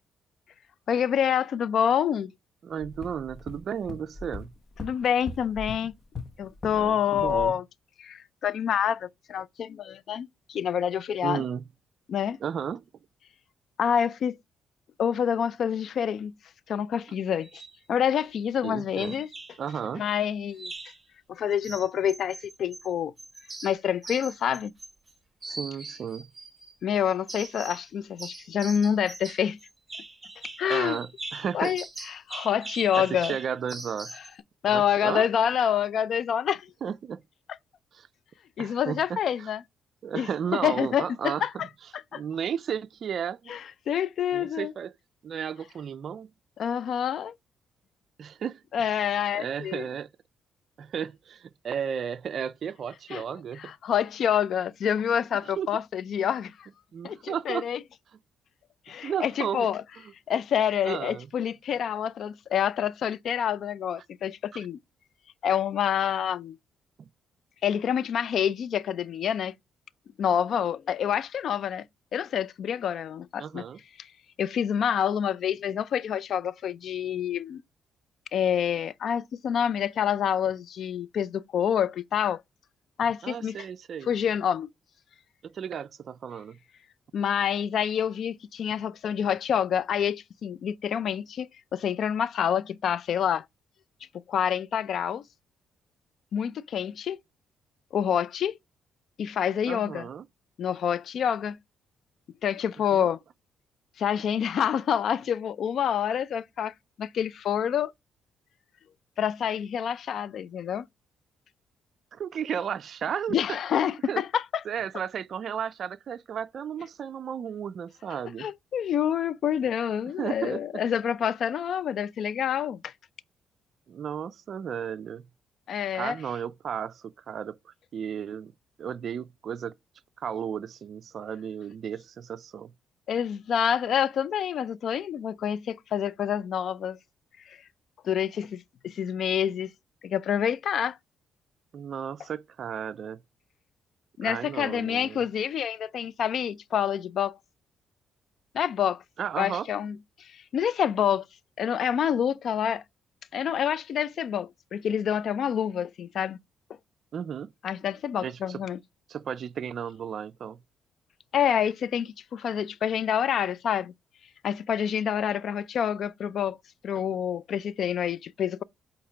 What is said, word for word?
Oi, Gabriel, tudo bom? Oi, Bruna, tudo bem? E você? Tudo bem também. Eu Ai, que bom. tô, tô animada pro final de semana, que na verdade é o feriado, Hum, né? aham. Ah, eu fiz, eu vou fazer algumas coisas diferentes que eu nunca fiz antes. Na verdade, já fiz algumas Eita. vezes, Aham. mas vou fazer de novo, aproveitar esse tempo mais tranquilo, sabe? Sim, sim. Meu, eu não sei se, acho, não sei, acho que você já não, não deve ter feito. Ah, Ai, hot yoga. assistir H dois O. Não, Hot... Hã? H dois O não, H dois O não. Isso você já fez, né? Não, ah, ah. Nem sei o que é. Nem sei Certeza. faz. Não é água com limão? Aham. É, é, É, é, é o quê? Hot yoga? hot yoga. Você já viu essa proposta de yoga? É diferente. É tipo, Não. é sério, é, é Ah, tipo literal, a tradu é a tradução literal do negócio. Então, tipo assim, é uma. É literalmente uma rede de academia, né? Nova. Eu acho que é nova, né? Eu não sei, eu descobri agora, eu não faço, né? aham. Eu fiz uma aula uma vez, mas não foi de hot yoga, foi de. É... Ah, esqueci o nome daquelas aulas de peso do corpo e tal. Ah, Ah, esqueci, me sei, sei. fugiu o nome. Eu tô ligado o que você tá falando. Mas aí eu vi que tinha essa opção de hot yoga. Aí é tipo assim, literalmente, você entra numa sala que tá, sei lá, tipo quarenta graus, muito quente, o hot, e faz a yoga. Aham. No hot yoga. Então, tipo, você agenda a aula lá, tipo, uma hora, você vai ficar naquele forno pra sair relaxada, entendeu? Que relaxada? É, você vai sair tão relaxada que você acha que vai até numa, sair numa urna, sabe? Juro, por Deus. É, essa proposta é nova, deve ser legal. Nossa, velho. Ah, É, não, eu passo, cara, porque eu odeio coisa tipo calor, assim, sabe? Eu odeio essa sensação. exato. É, Eu também, mas eu tô indo, vou conhecer, fazer coisas novas durante esses, esses meses. Tem que aproveitar. Nossa, cara. Ai, Nessa não, academia, não. inclusive, ainda tem, sabe, tipo, aula de boxe. Não é boxe, Ah, eu acho que aham. é um. Não sei se é boxe, eu não- é uma luta lá. Eu, não, eu acho que deve ser boxe, porque eles dão até uma luva, assim, sabe? Uhum. Acho que deve ser É, boxe, tipo, você, provavelmente. você pode ir treinando lá, então. É, aí você tem que, tipo, fazer, tipo, agendar horário, sabe? Aí você pode agendar horário pra hot yoga, pro boxe, pro, pra esse treino aí de peso.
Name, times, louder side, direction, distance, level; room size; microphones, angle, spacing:
voice 1, 0.9-2.3 4.8-5.9 6.4-7.6 8.0-11.4 12.1-12.4 13.8-14.4 15.0-16.3 16.7-17.6 17.9-19.3 19.9-20.7 21.3-23.1 23.6-24.7 26.8-29.6 30.6-31.0 31.5-31.8 32.1-33.4 34.6-36.7 38.6-39.6 40.1-41.7 41.9-42.2 43.5-44.7 46.6-47.3 48.7-49.8 53.1-53.2 53.6-56.7 57.0-57.8 58.9-59.8 60.3-64.8 65.4-66.6 67.6-69.5 70.2-71.8 72.1-73.6 74.0-74.1 74.4-77.6 78.3-82.4 83.0-83.6 84.1-84.7 87.1-93.4 94.3-95.2 96.3-97.2 97.9-98.6 99.2-100.1 100.6-101.6 102.4-103.2 104.0-107.9 109.2-110.9 113.3-114.6 118.4-122.9 125.7-126.2 133.1-137.0 137.5-137.6 138.0-139.7 140.0-141.0 144.2-147.4 148.5-149.0 149.4-151.3 151.6-152.8 153.3-156.4 157.6-158.8 161.3-163.9 164.4-166.6 166.8-168.6, left 8 dB, 65° left, 0.4 m, -27 dB
voice 2, 2.6-4.5 6.7-7.5 11.2-11.6 12.4-12.8 18.6-19.2 19.6-20.0 25.4-26.3 30.7-31.8 33.0-34.1 34.7-35.3 36.8-37.2 37.9-38.1 38.6-39.5 40.0-41.5 42.1-43.6 44.3-44.9 45.2-46.3 48.2-48.6 48.9-49.0 49.3-50.1 50.8-53.7 55.6-55.7 56.9-57.7 59.0-59.7 60.8-61.3 64.5-64.7 67.0-67.1 73.4-73.8 83.2-84.1 85.4-86.6 99.7-100.2 102.9-103.1 112.1-113.6 114.1-114.2 114.7-118.5 120.2-120.6 123.9-125.2 125.9-128.5 128.8-129.7 130.2-132.7 141.7-143.2 144.2-145.2 149.2-149.7 157.1-157.5 158.2-158.6 159.1-160.6, right 8 dB, 55° right, 0.4 m, -34 dB
sound 1, 2.8-6.9 7.2-7.5, left 3 dB, 35° left, 1.0 m, -40 dB
sound 2, 17.4-17.8 19.0-19.8 20.6-21.0 21.6-22.9 23.2-25.1 25.4-26.8 27.3-27.9 28.2-34.3, right 2 dB, 10° right, 4.5 m, -41 dB
8.5 x 2.9 x 4.4 m
cardioid pair, 90°, 0 cm